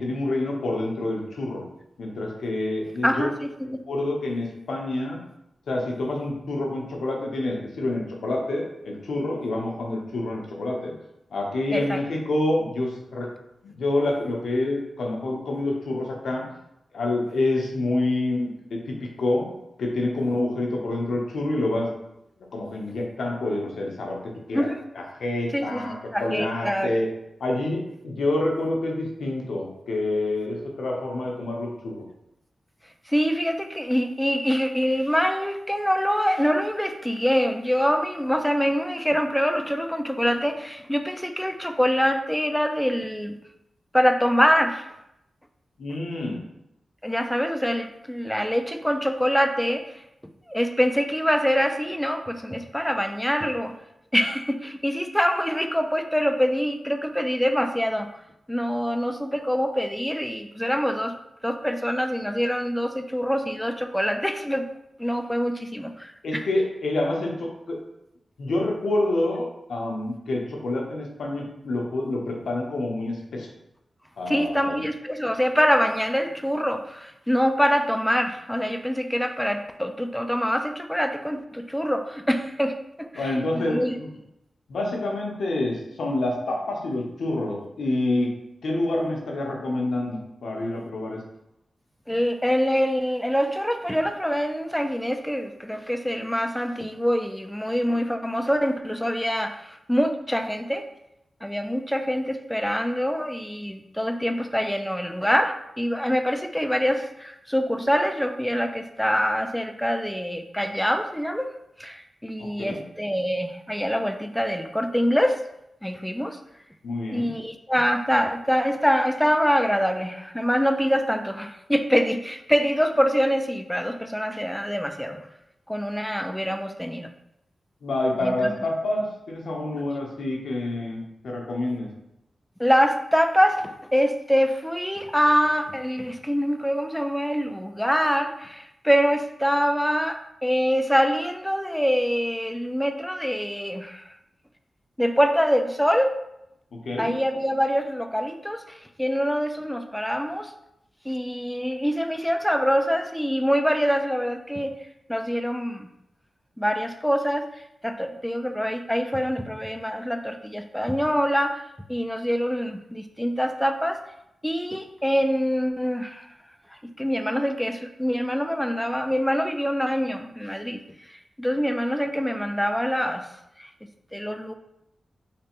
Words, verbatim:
tiene un reino por dentro del churro. Mientras que Ajá, yo sí, sí, sí. recuerdo que en España, o sea, si tomas un churro con chocolate, tienes, sirven el chocolate, el churro, y van mojando el churro en el chocolate. Aquí en Exacto. México, yo, yo la, lo que cuando he comido churros acá, al, es muy eh, típico que tiene como un agujerito por dentro del churro y lo vas como que inyectan, pues, o sea, el sabor que tú quieras, cajeta, sí, sí, sí, chocolate. Allí yo recuerdo que es distinto, que es otra forma de tomar los churros. Sí, fíjate que, y, y, y, y mal que no lo, no lo investigué. Yo, o sea, me, me dijeron, prueba los churros con chocolate. Yo pensé que el chocolate era del, para tomar. Mm. Ya sabes, o sea, la leche con chocolate, es, pensé que iba a ser así, ¿no? Pues es para bañarlo. Y sí está muy rico, pues, pero pedí, creo que pedí demasiado. No, no supe cómo pedir y pues éramos dos, dos personas y nos dieron doce churros y dos chocolates. No, fue muchísimo. Es que el, además el chocolate, yo recuerdo um, que el chocolate en España lo, lo preparan como muy espeso. Uh, sí, está muy espeso, o sea, para bañar el churro, no para tomar. O sea, yo pensé que era para, tú tomabas el chocolate con tu churro. Bueno, entonces, básicamente son las tapas y los churros. ¿Y qué lugar me estarías recomendando para ir a probar esto? El, el, el, el, los churros, pues yo los probé en San Ginés, que creo que es el más antiguo y muy, muy famoso. Incluso había mucha gente, había mucha gente esperando y todo el tiempo está lleno el lugar. Y me parece que hay varias sucursales. Yo fui a la que está cerca de Callao, se llama. Y okay. este, allá a la vueltita del Corte Inglés, ahí fuimos. Muy bien. Y está, está, está, está, estaba agradable. Además no pidas tanto. Yo pedí, pedí dos porciones y para dos personas era demasiado. Con una hubiéramos tenido. Va, ¿y para Entonces, las tapas tienes algún lugar así que te recomiendes? Las tapas, este, fui a, es que no me acuerdo cómo se llama el lugar, pero estaba eh, saliendo del metro de, de Puerta del Sol. Okay. Ahí había varios localitos y en uno de esos nos paramos y, y se me hicieron sabrosas y muy variadas. La verdad que nos dieron varias cosas. Te digo que probé, ahí fue donde probé más la tortilla española y nos dieron distintas tapas. Y en... es que mi hermano es el que es, mi hermano me mandaba, mi hermano vivió un año en Madrid, entonces mi hermano es el que me mandaba las, este, los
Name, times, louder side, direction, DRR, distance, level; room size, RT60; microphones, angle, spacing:
voice 1, 0.0-1.6 2.0-3.3 3.9-5.2 5.7-10.9 11.3-13.3 13.6-16.5 16.9-19.5 19.8-21.9 22.5-27.1 27.4-32.1 45.8-46.4 66.2-67.8 68.4-73.5 74.2-74.8 83.2-84.1 84.7-88.3 88.6-91.2 112.4-112.8 116.8-117.3 127.8-131.9 146.7-147.2, left 2 dB, 85° left, 0 dB, 0.7 m, -27 dB
voice 2, 3.0-3.8 11.7-12.0 24.5-24.8 25.5-26.9 33.1-43.4 43.9-44.9 47.0-49.9 50.5-53.7 54.1-58.1 58.5-61.1 61.4-64.7 65.0-66.5 74.3-83.9 92.1-100.8 101.4-111.5 111.8-115.4 115.8-116.4 117.1-125.2 125.7-127.1 128.2-128.6 132.6-144.1 145.0-146.1 147.0-150.5 151.1-154.7 155.1-155.9 156.6-157.5 157.8-161.6 161.9-164.0 164.4-166.3 167.0-170.8 171.4-173.3 173.6-173.7 174.1-174.5, equal, 5° left, 6 dB, 0.4 m, -25 dB
3.3 x 3.3 x 3.0 m, 0.84 s
cardioid pair, 65°, 0 cm